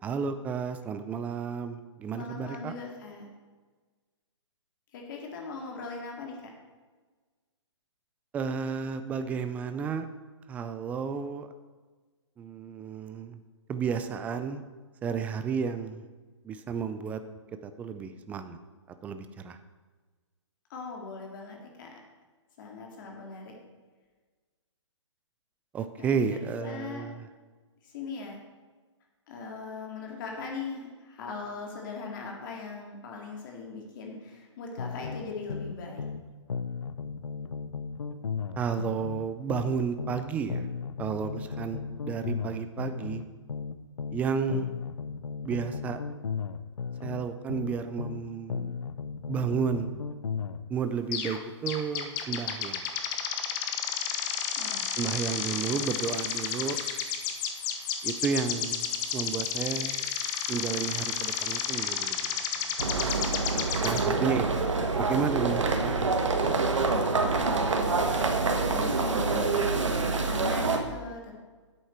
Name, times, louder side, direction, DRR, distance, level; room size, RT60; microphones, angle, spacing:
voice 1, 0.0-2.7 8.3-10.1 10.5-11.5 12.4-13.4 13.7-14.6 15.0-16.0 16.4-17.2 17.6-18.6 19.0-19.6 25.7-27.2 38.6-40.7 41.0-43.2 44.1-44.7 45.4-46.0 47.0-48.8 49.3-49.9 50.7-52.8 55.0-56.8 58.0-58.9 59.1-60.0 60.5-62.4 63.8-64.7 65.0-66.1, right 6 dB, 10° right, 9 dB, 0.4 m, -32 dB
voice 2, 2.1-3.3 4.9-6.5 20.7-22.0 22.6-23.5 26.0-27.1 27.8-28.4 29.3-36.0 54.6-54.9 55.3-55.9 67.3-68.3 68.7-69.7 69.9-71.3, left 4 dB, 45° left, 0 dB, 2.3 m, -40 dB
sound 1, 34.8-36.2 36.5-40.2 40.5-44.2 44.5-48.2 48.5-50.6, left 5 dB, 85° left, 0.7 m, -35 dB
sound 2, 51.1-51.4 51.7-64.0, left 8 dB, 25° left, 0.8 m, -32 dB
sound 3, 62.8-70.8, right 3 dB, 80° right, 1.5 m, -26 dB
10.0 x 8.3 x 4.4 m, 1.4 s
hypercardioid pair, 145°, 15 cm